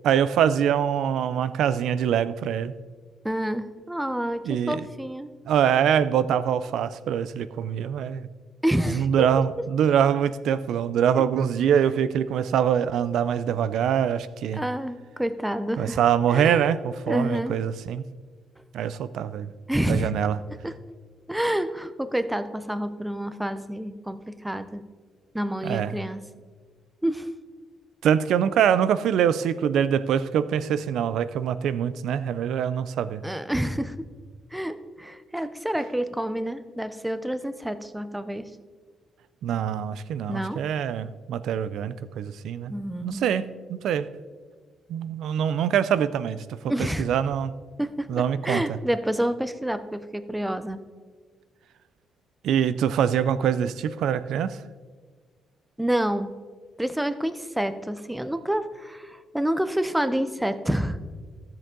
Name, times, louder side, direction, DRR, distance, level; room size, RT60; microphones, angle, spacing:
voice 1, 0.0-2.7 4.5-4.8 5.5-8.3 8.9-14.6 15.8-18.0 18.7-19.5 19.9-20.4 25.6-26.0 28.0-33.2 39.4-42.7 43.0-44.1 44.9-47.5 48.1-48.8 52.4-54.6, right 8 dB, 75° right, 15 dB, 0.4 m, -24 dB
voice 2, 3.2-5.3 8.6-9.7 14.5-16.0 16.3-16.7 17.1-17.6 19.7-20.1 20.6-20.7 21.3-24.8 25.3-26.2 27.0-27.3 33.2-34.0 34.5-38.5 40.3-40.6 42.7-43.3 46.7-47.1 47.8-50.8 55.8-56.3 56.8-61.0, right 1 dB, 5° right, 12 dB, 0.5 m, -28 dB
13.5 x 7.4 x 3.8 m, 1.5 s
cardioid pair, 140°, 0 cm